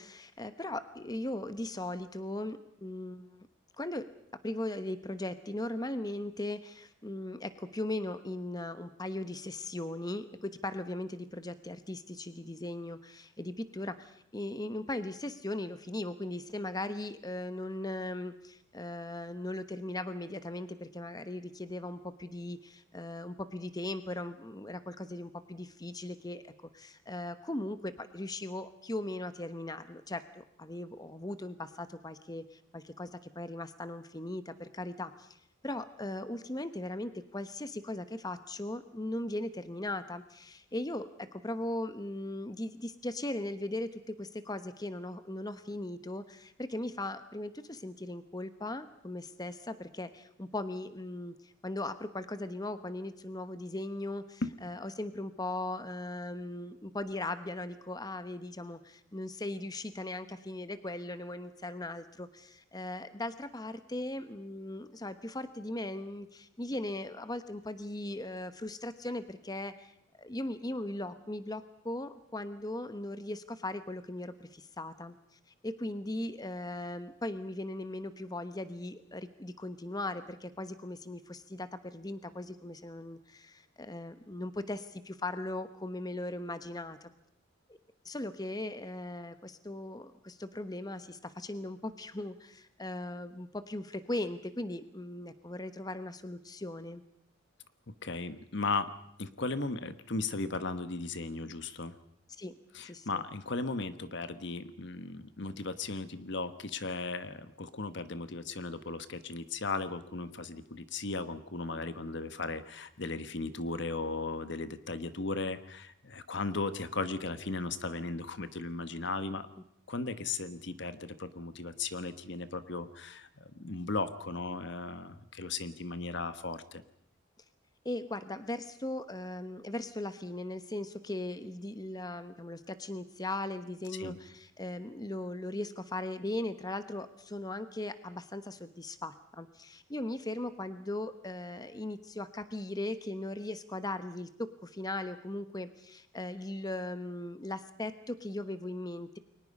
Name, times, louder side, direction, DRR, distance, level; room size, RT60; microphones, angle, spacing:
voice 1, 0.0-3.5 3.8-4.1 4.4-87.1 87.7-87.8 88.0-97.0 102.3-102.6 102.8-103.2 127.8-149.2, left 1 dB, 20° left, 11 dB, 1.0 m, -38 dB
voice 2, 98.0-98.9 99.2-102.0 102.7-119.5 119.9-126.8 134.0-134.2, left 3 dB, 60° left, 12 dB, 1.2 m, -36 dB
29.5 x 23.0 x 5.4 m, 0.72 s
head